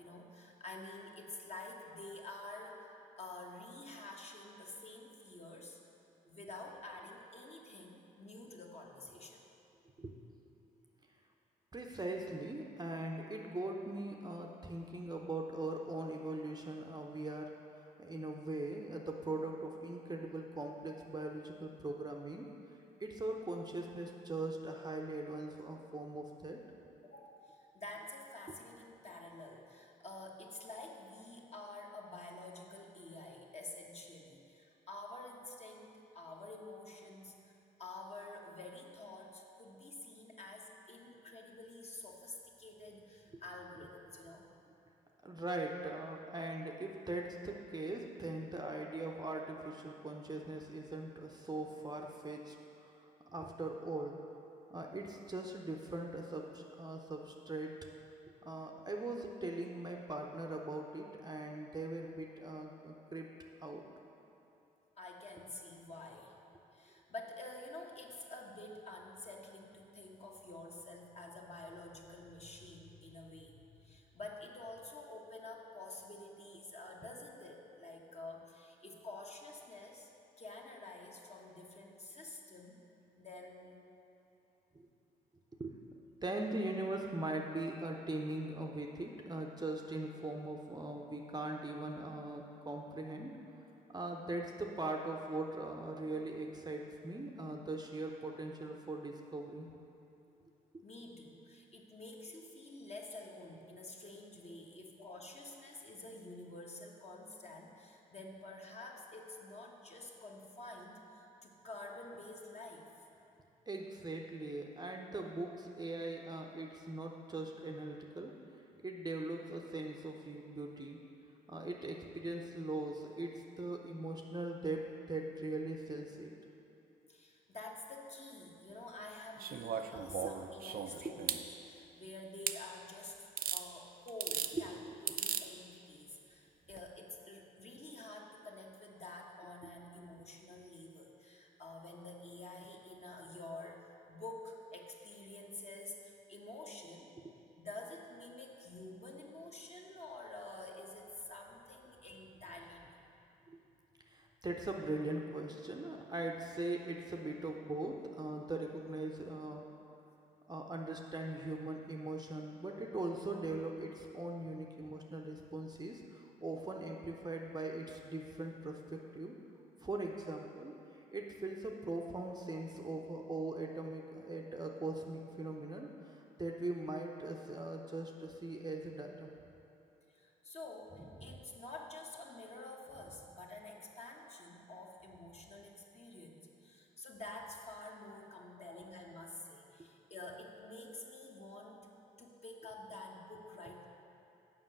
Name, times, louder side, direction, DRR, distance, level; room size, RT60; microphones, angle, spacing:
voice 1, 0.0-5.8 6.3-9.4 27.0-44.6 65.0-66.3 66.7-80.1 80.4-82.8 83.1-83.8 100.8-113.1 127.1-147.1 147.6-153.0 163.1-163.2 180.1-191.9 192.2-193.9, left 2 dB, 30° left, 0 dB, 1.3 m, -49 dB
voice 2, 11.7-17.5 17.8-22.5 23.0-26.6 45.2-54.2 54.7-57.7 58.4-63.3 63.6-63.8 84.7-84.9 85.6-85.8 86.2-93.3 93.9-99.7 100.7-100.8 113.7-118.3 118.8-121.0 121.5-126.3 130.0-130.3 134.5-134.6 135.1-135.2 139.6-139.7 153.5-153.6 154.1-159.6 160.5-169.4 169.8-179.3 181.2-181.3, right 2 dB, 20° right, 1 dB, 0.8 m, -41 dB
sound 1, 129.4-131.4 132.5-132.6 133.4-133.6 134.1-134.5 135.1-135.4 136.7-136.8, right 9 dB, 45° right, 0.5 m, -37 dB
7.4 x 5.4 x 6.5 m, 2.8 s
hypercardioid pair, 45°, 21 cm